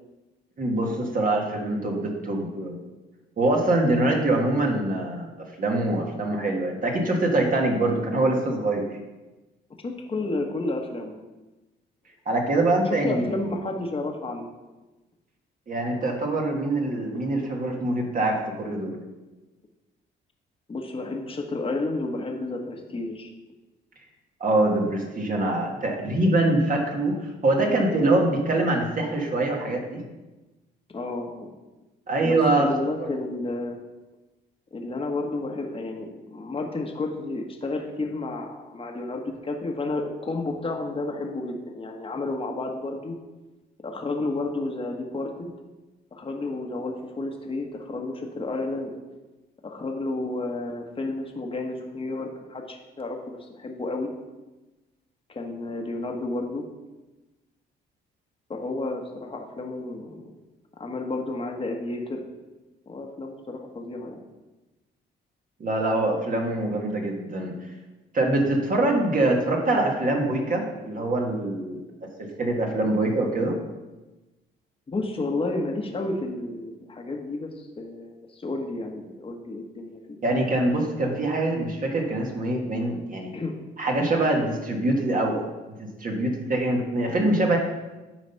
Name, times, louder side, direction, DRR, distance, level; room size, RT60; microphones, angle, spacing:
voice 1, 0.6-2.8 3.4-5.3 5.6-8.9 12.2-13.3 15.7-19.0 24.4-27.2 27.4-30.0 32.1-32.7 33.0-33.1 65.6-67.5 68.1-71.8 72.2-73.6 80.2-83.3 83.8-85.5 85.8-87.6, right 2 dB, 45° right, 0 dB, 1.8 m, -24 dB
voice 2, 9.8-11.1 12.8-14.5 20.7-23.3 30.9-31.5 32.2-33.8 34.7-43.2 43.8-45.5 46.1-48.9 49.6-54.1 55.3-56.6 58.5-60.3 60.8-62.3 62.9-64.2 72.8-72.9 74.9-80.0 83.3-83.6, left 2 dB, 25° left, 1 dB, 1.2 m, -31 dB
9.8 x 4.1 x 5.6 m, 1.1 s
cardioid pair, 90°, 20 cm